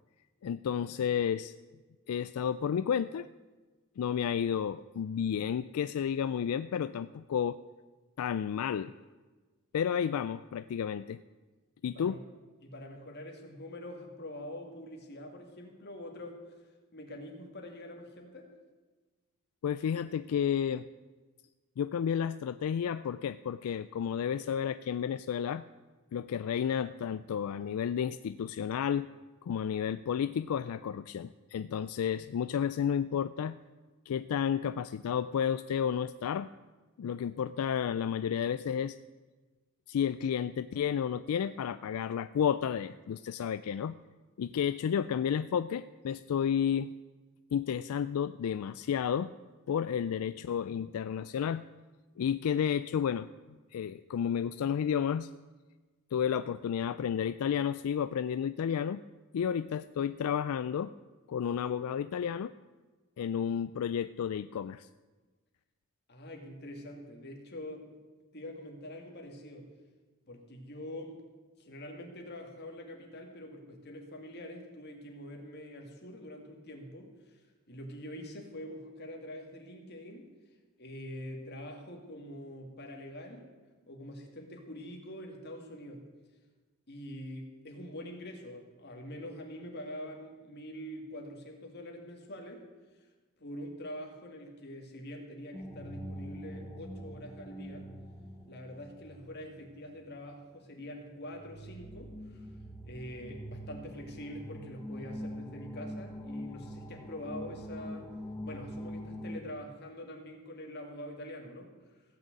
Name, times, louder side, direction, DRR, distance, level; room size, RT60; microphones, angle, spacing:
voice 1, 0.4-1.5 2.1-3.3 4.0-7.6 8.2-8.9 9.7-11.2 11.8-12.2 19.6-20.9 21.8-25.6 26.1-29.1 29.4-33.6 34.1-36.5 37.0-39.0 39.9-43.9 44.4-46.9 47.5-49.3 49.7-51.6 52.2-53.3 53.7-55.3 56.1-59.0 59.3-60.9 61.3-62.5 63.2-64.9, left 8 dB, 85° left, 13 dB, 0.3 m, -31 dB
voice 2, 11.8-12.2 12.6-16.7 16.9-18.5 66.1-68.0 68.3-69.7 70.3-71.2 71.6-80.3 80.8-83.5 83.9-86.1 86.9-92.6 93.0-93.1 93.4-97.9 98.5-102.5 102.8-108.1 108.4-111.7, left 1 dB, 50° left, 2 dB, 2.3 m, -45 dB
sound 1, 95.5-100.0 101.3-109.4, equal, 15° left, 1.0 m, -44 dB
16.0 x 6.6 x 8.3 m, 1.3 s
head